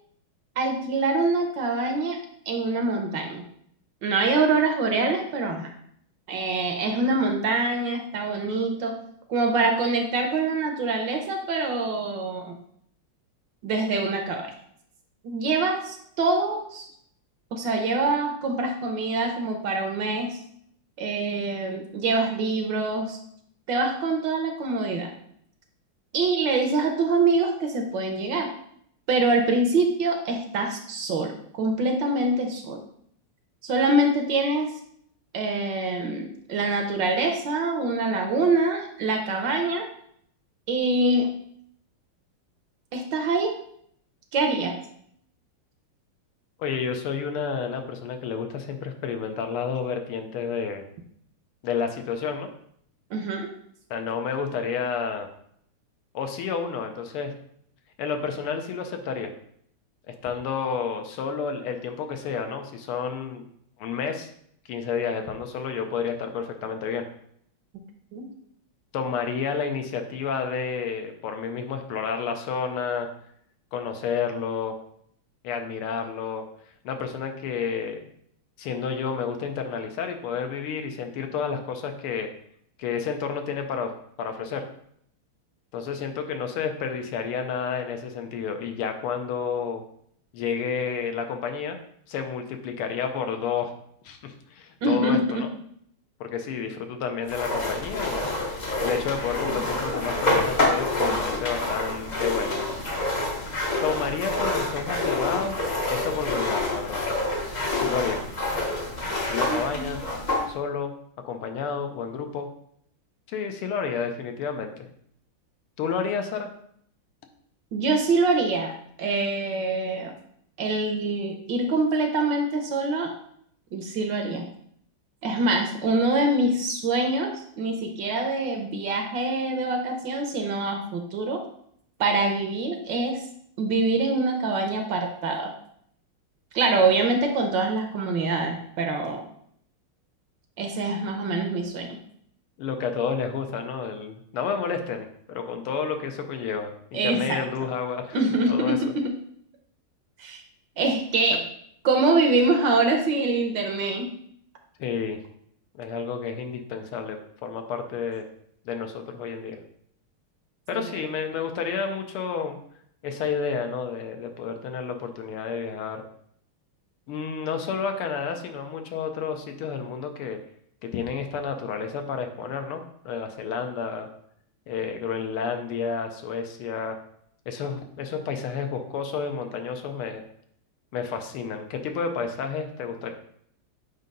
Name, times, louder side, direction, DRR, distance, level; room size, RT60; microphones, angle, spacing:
voice 1, 0.6-2.2 2.5-3.4 4.0-5.7 6.3-9.0 9.3-12.6 13.6-14.5 15.2-16.9 17.5-20.4 21.0-23.2 23.7-25.1 26.1-28.5 29.1-32.8 33.6-34.7 35.3-39.9 40.7-41.3 42.9-43.6 44.3-44.8 53.1-53.5 68.1-68.3 94.8-95.5 109.5-109.9 117.7-118.7 119.0-120.1 120.6-123.1 123.7-124.5 125.2-131.4 132.0-133.2 133.6-135.5 136.5-139.2 140.6-142.0 146.9-147.4 148.1-149.0 150.2-150.4 150.8-151.4 151.8-154.1 160.7-160.9, right 2 dB, 65° right, 4 dB, 1.3 m, -24 dB
voice 2, 46.6-50.8 51.6-52.5 53.9-55.3 56.1-57.3 58.0-59.3 60.1-63.4 63.8-64.3 64.7-67.0 68.9-73.1 73.7-74.7 75.4-76.4 76.9-78.1 78.6-82.3 82.8-84.6 85.7-89.8 90.3-91.8 92.1-93.7 94.1-95.5 96.2-98.3 98.8-102.6 103.8-105.6 105.9-107.0 107.7-108.2 109.3-110.0 110.5-110.9 111.2-112.5 113.3-114.9 115.8-116.5 142.6-148.2 148.5-148.8 154.8-155.2 155.8-158.3 158.7-159.6 160.7-162.6 163.0-166.0 167.1-170.4 170.8-174.1 174.7-177.0 177.5-180.2 180.9-183.1, left 6 dB, 85° left, 6 dB, 1.7 m, -30 dB
sound 1, 97.3-110.5, left 2 dB, 50° left, 0.5 m, -27 dB
7.6 x 2.8 x 5.2 m, 0.67 s
omnidirectional pair, 2.4 m